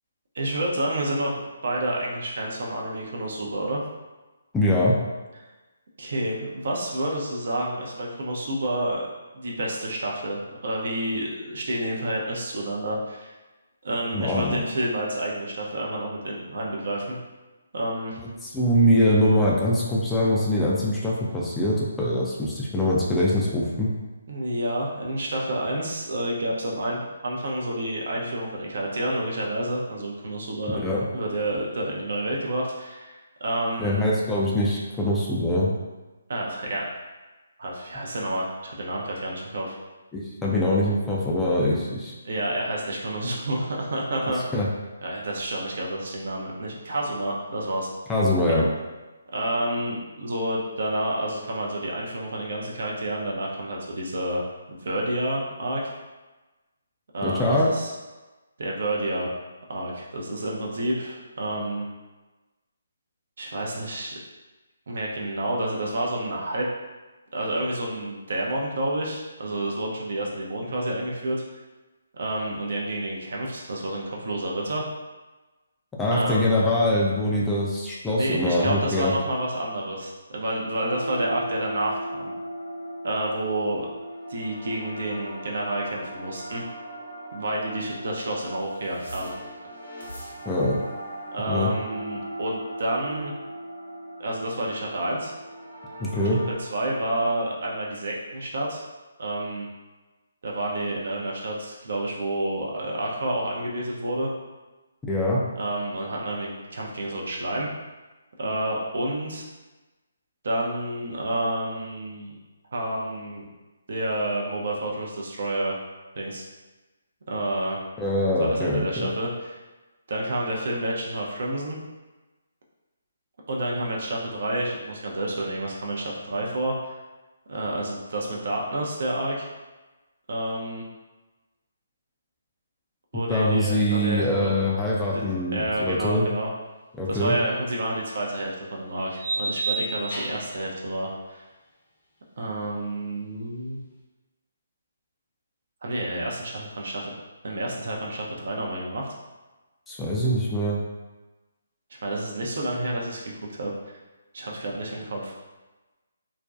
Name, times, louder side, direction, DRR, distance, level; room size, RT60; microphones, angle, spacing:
voice 1, 0.3-3.8 6.0-9.1 9.3-13.4 13.8-17.2 17.7-18.2 24.3-30.8 31.1-34.0 36.3-36.9 37.6-39.7 42.2-44.4 45.0-47.9 48.5-48.6 49.3-55.9 57.1-57.9 58.6-59.3 59.7-61.9 63.4-64.1 64.9-66.7 67.3-71.4 72.1-74.9 76.1-76.5 78.2-82.3 83.0-83.9 84.3-86.6 87.3-89.3 91.3-93.3 94.2-95.3 96.5-98.8 99.2-99.7 100.4-104.3 105.6-107.7 108.4-109.4 110.4-112.3 112.7-113.5 113.9-115.8 116.2-116.4 117.3-117.8 118.4-119.6 120.1-121.8 123.5-127.0 127.5-129.5 130.3-130.9 133.1-134.7 135.0-135.2 135.5-136.5 137.1-141.4 142.4-143.8 145.8-147.1 147.4-149.1 151.9-153.2 153.5-154.0 154.3-155.3, right 1 dB, 55° right, -2 dB, 0.5 m, -29 dB
voice 2, 4.5-4.9 14.1-14.6 18.4-23.9 30.8-31.0 33.8-35.7 40.1-42.1 44.5-44.7 48.1-48.7 57.2-57.7 76.0-79.1 90.5-90.8 91.5-91.7 96.0-96.4 105.1-105.4 118.0-119.1 133.1-136.2 137.0-137.4 149.9-150.8, left 1 dB, 10° left, -5 dB, 0.3 m, -23 dB
sound 1, 80.8-96.5, equal, 85° left, 0.7 m, -38 dB
sound 2, 137.5-137.6 139.2-140.6, right 3 dB, 40° left, 0.7 m, -29 dB
2.4 x 2.1 x 2.4 m, 1.2 s
figure-of-eight pair, 145°, 0 cm